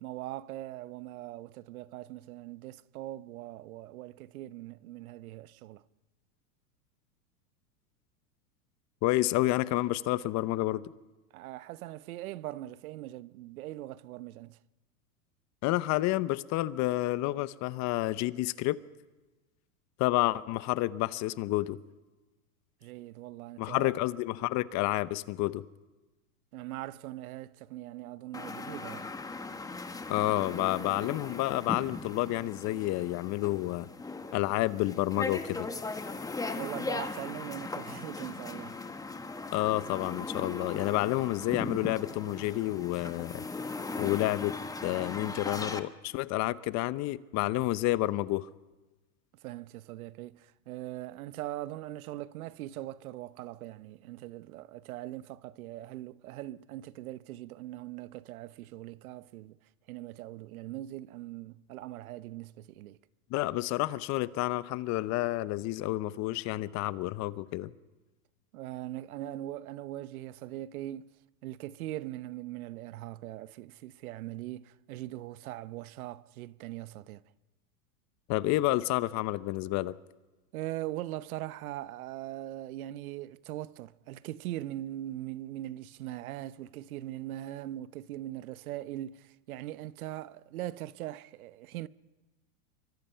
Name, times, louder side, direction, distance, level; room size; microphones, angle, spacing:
voice 1, 0.0-5.8 11.3-14.6 22.8-23.9 26.5-29.1 36.5-38.8 49.4-59.6 59.9-63.0 68.5-71.1 71.4-77.2 80.5-91.9, right 14 dB, 65° right, 0.9 m, -41 dB
voice 2, 9.0-10.8 15.6-18.8 20.0-21.8 23.6-25.6 30.1-33.9 34.3-35.7 39.5-43.4 44.0-44.5 44.8-48.5 63.3-67.7 78.3-79.9, left 17 dB, 35° left, 0.9 m, -29 dB
sound 1, 28.3-45.8, left 3 dB, 10° left, 1.2 m, -39 dB
29.0 x 24.0 x 5.7 m
hypercardioid pair, 120°, 46 cm